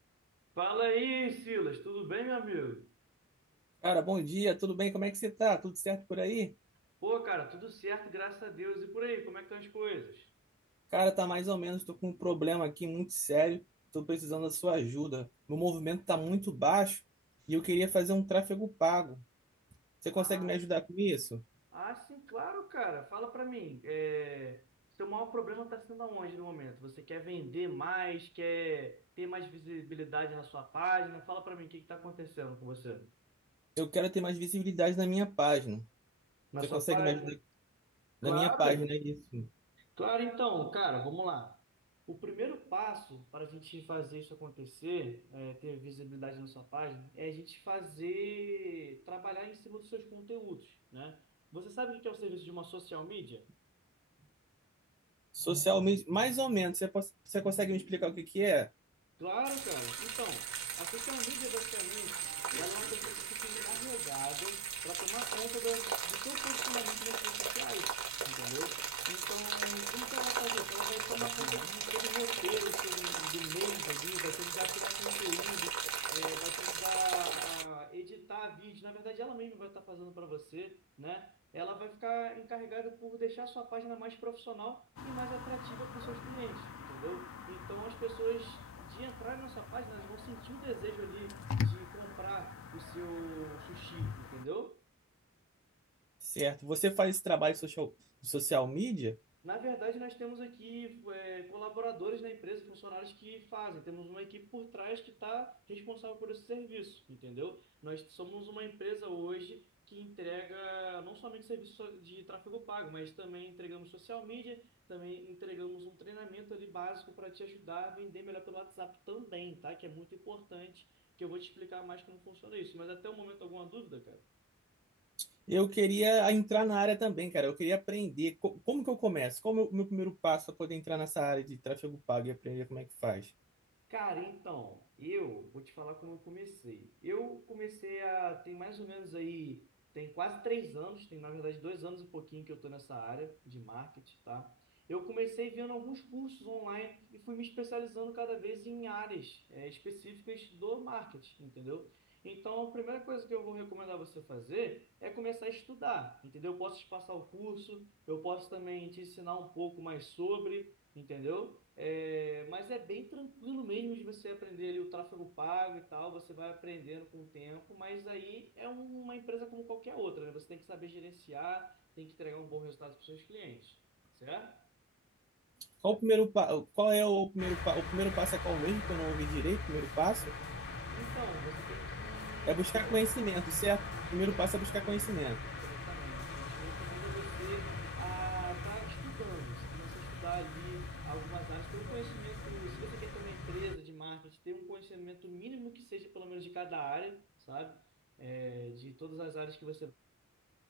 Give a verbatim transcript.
Fala aí, Silas, tudo bem, meu amigo? Cara, bom dia, tudo bem? Como é que você tá? Tudo certo por aí? Pô, cara, tudo certo, graças a Deus. E por aí, como é que estão as coisas? Cara, tá mais ou menos, tô com um problema aqui muito sério, tô precisando da sua ajuda. Meu movimento tá muito baixo e eu queria fazer um tráfego pago. Você consegue me Ah, ajudar com isso? ah, sim, claro, cara. Fala pra mim. É, seu maior problema está sendo aonde no momento? Você quer vender mais, quer ter mais visibilidade na sua página? Fala pra mim, o que está acontecendo com você? Eu quero ter mais visibilidade na minha página. Na Você sua consegue me página? ajudar na minha página, Claro. é isso? Claro, então, cara, vamos lá. O primeiro passo para a gente fazer isso acontecer, é, ter visibilidade na sua página, é a gente fazer, trabalhar em cima dos seus conteúdos, né? Você sabe o que é o serviço de uma social media? Social media, mais ou menos. Você, pos- você consegue me explicar o que que é? Claro, cara. Então, a social media, basicamente, ela é uma pessoa que fica encarregada para tomar conta do, do seu posicionamento nas redes sociais, entendeu? Então, como que ela vai fazer? Ela vai tomar conta de todo o roteiro seu, do mês ali, vai te ajudar a criar conteúdo, é, vai te ajudar a editar vídeo. Na verdade, ela mesma vai estar fazendo para você, né? Ela vai ficar encarregada por deixar a sua página mais profissional e mais atrativa para os seus clientes, entendeu? Então, as pessoas de entrar na sua página, elas vão sentir o desejo ali de comprar o seu sushi, entendeu? Certo. Você faz esse trabalho social, social media? Na verdade, nós temos aqui é, colaboradores na empresa, funcionários que fazem. Temos uma equipe por trás que está responsável por esse serviço, entendeu? Nós somos uma empresa hoje que entrega não somente serviço de tráfego pago, mas também entregamos social media, também entregamos um treinamento ali básico para te ajudar a vender melhor pelo WhatsApp também, tá? Que é muito importante, que eu vou te explicar mais como funciona isso. Mas até o momento, alguma dúvida, cara? Eu queria entrar na área também, cara. Eu queria aprender. Co- Como que eu começo? Qual é o meu, meu primeiro passo para poder entrar nessa área de tráfego pago e aprender como é que faz? Cara, então, eu vou te falar como eu comecei. Eu comecei a, tem mais ou menos aí, tem quase três anos, tem na verdade dois anos e pouquinho que eu tô nessa área de marketing, tá? Eu comecei vendo alguns cursos online e fui me especializando cada vez em áreas é, específicas do marketing, entendeu? Então, a primeira coisa que eu vou recomendar você fazer é começar a estudar, entendeu? Eu posso te passar o curso, eu posso também te ensinar um pouco mais sobre, entendeu? É, mas é bem tranquilo mesmo de você aprender ali o tráfego pago e tal, você vai aprendendo com o tempo, mas aí é um- uma empresa como qualquer outra, né? Você tem que saber gerenciar, tem que entregar um bom resultado para os seus clientes, certo? Qual o primeiro pa... Qual é o primeiro pa... O primeiro passo é qual mesmo? Que eu não ouvi direito. O primeiro passo Então, você tem é que buscar conhecimento, certo? O primeiro passo é buscar conhecimento. Exatamente. A gente recomenda você a estar estudando. Você começa a estudar ali algumas áreas, ter um conhecimento, se você quer ter uma empresa de marketing, ter um conhecimento mínimo que seja pelo menos de cada área, sabe? É, de todas as áreas que você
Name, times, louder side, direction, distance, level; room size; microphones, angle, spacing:
voice 1, 0.6-2.9 7.0-10.3 20.2-20.5 21.7-24.6 25.0-33.1 36.5-37.3 38.2-38.8 40.0-41.6 42.1-51.2 51.5-53.5 59.2-68.0 68.3-68.8 69.1-75.8 76.1-94.8 99.4-120.8 121.2-124.2 133.9-139.7 139.9-144.5 144.9-151.9 152.2-173.8 174.2-174.6 180.9-182.9 184.1-185.1 185.6-197.8 198.2-199.9, right 4 dB, 50° right, 0.8 m, -41 dB
voice 2, 3.8-6.5 10.9-13.6 13.9-17.0 17.5-19.2 20.0-21.4 33.8-35.8 36.7-37.2 38.2-39.5 55.3-58.7 96.2-97.9 98.2-99.2 125.5-133.3 175.8-180.2 182.5-183.9 184.1-185.4, right 2 dB, 15° right, 0.4 m, -32 dB
sound 1, 59.4-77.6, right 7 dB, 85° right, 0.8 m, -37 dB
sound 2, 85.0-94.5, left 6 dB, 70° left, 0.4 m, -43 dB
sound 3, 177.4-193.8, left 3 dB, 50° left, 0.8 m, -41 dB
2.5 x 2.2 x 2.8 m
head